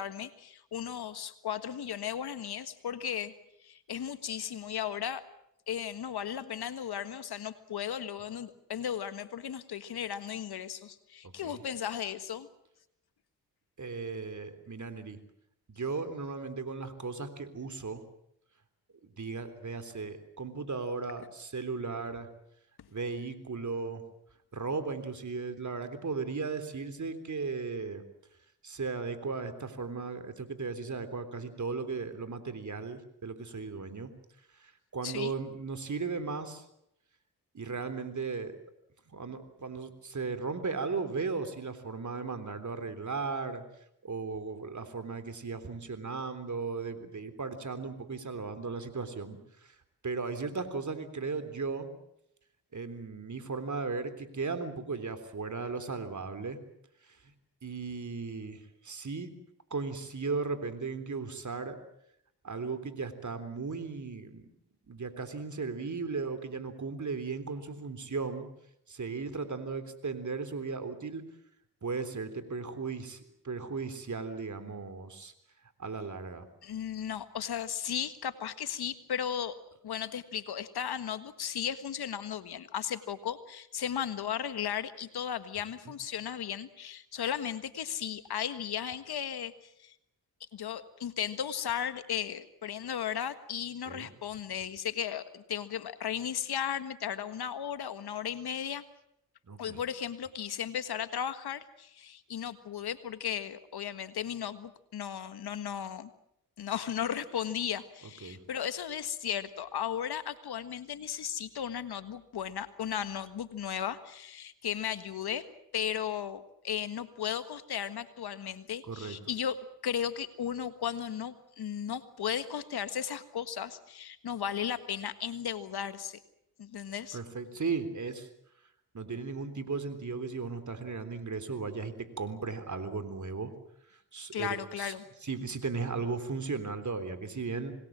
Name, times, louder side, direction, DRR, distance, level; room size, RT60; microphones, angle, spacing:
voice 1, 0.0-3.3 3.6-5.2 5.7-12.5 22.8-22.9 35.0-35.3 76.6-79.5 79.8-89.5 89.8-89.9 90.5-98.8 99.6-106.1 106.6-115.4 115.7-119.6 119.8-126.2 126.6-127.2 134.3-135.1, left 9 dB, 80° left, 11 dB, 1.6 m, -35 dB
voice 2, 11.2-11.6 13.8-15.2 15.7-18.0 19.0-22.3 22.9-24.0 24.5-28.0 28.6-34.1 34.6-36.6 37.5-38.5 39.1-43.6 44.0-49.8 50.0-51.9 52.7-56.6 57.0-57.3 57.6-59.3 59.7-61.8 62.4-64.5 64.9-68.5 68.9-71.2 71.8-75.3 75.8-76.5 93.9-94.1 99.4-99.8 108.2-108.4 118.9-119.2 127.1-128.3 128.9-133.5 133.9-134.9 135.2-137.7, right 4 dB, 50° right, 10 dB, 3.6 m, -36 dB
27.0 x 20.5 x 7.5 m, 0.78 s
cardioid pair, 55°, 38 cm